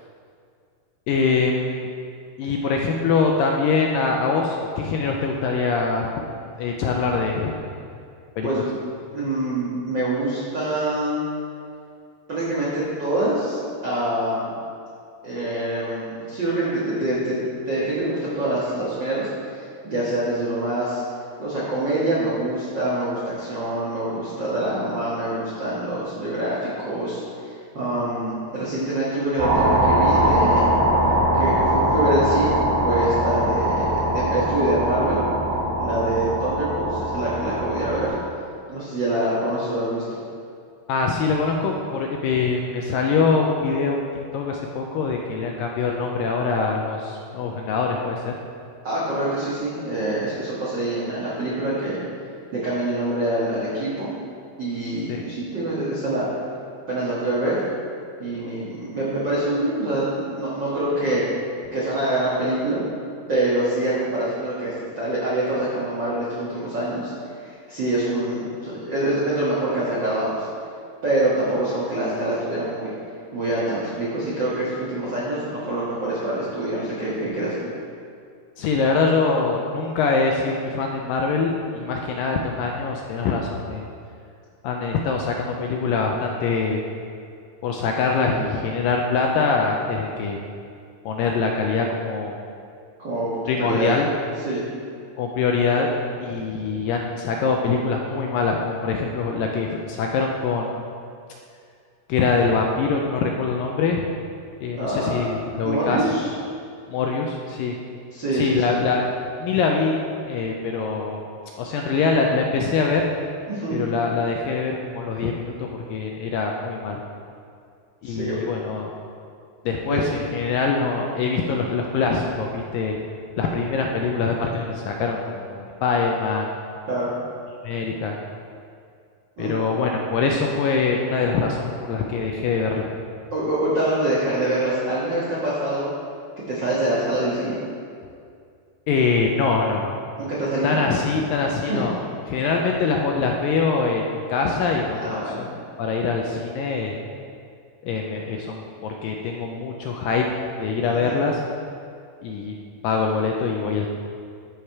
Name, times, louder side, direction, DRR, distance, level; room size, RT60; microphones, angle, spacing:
voice 1, 1.1-1.9 2.4-6.1 6.6-7.7 8.4-8.6 40.9-44.1 44.3-48.4 55.1-55.2 78.6-83.9 84.6-86.8 87.6-90.4 91.1-92.4 93.5-94.1 95.2-95.9 96.2-100.8 102.1-104.1 104.6-106.0 106.9-107.8 108.3-109.0 109.4-109.9 110.3-111.2 111.6-113.0 113.7-117.0 118.0-118.9 119.7-122.9 123.4-126.5 127.6-128.2 129.4-132.9 138.9-139.9 140.6-142.0 142.3-147.0 147.8-150.2 150.6-151.4 152.2-152.5 152.8-153.9, left 4 dB, 80° left, 1 dB, 2.1 m, -23 dB
voice 2, 9.1-11.3 12.3-14.5 15.2-17.4 17.7-21.0 21.4-30.6 31.3-35.2 35.8-38.1 38.7-40.0 48.8-52.0 52.5-54.1 54.6-56.2 56.9-57.6 58.2-61.2 61.7-62.8 63.3-70.5 71.0-72.9 73.3-77.7 93.0-93.3 93.6-93.9 94.4-94.7 104.8-105.2 105.6-106.3 108.1-108.8 113.5-113.8 118.0-118.4 119.9-120.0 126.9-127.1 129.4-129.5 133.3-135.8 136.5-137.6 140.2-140.8 141.7-141.8 145.0-145.4 150.9-151.2, right 1 dB, 70° right, -8 dB, 1.0 m, -25 dB
sound 1, 29.4-38.1, right 1 dB, 85° right, 4.4 m, -21 dB
11.5 x 5.0 x 4.7 m, 2.3 s
omnidirectional pair, 4.4 m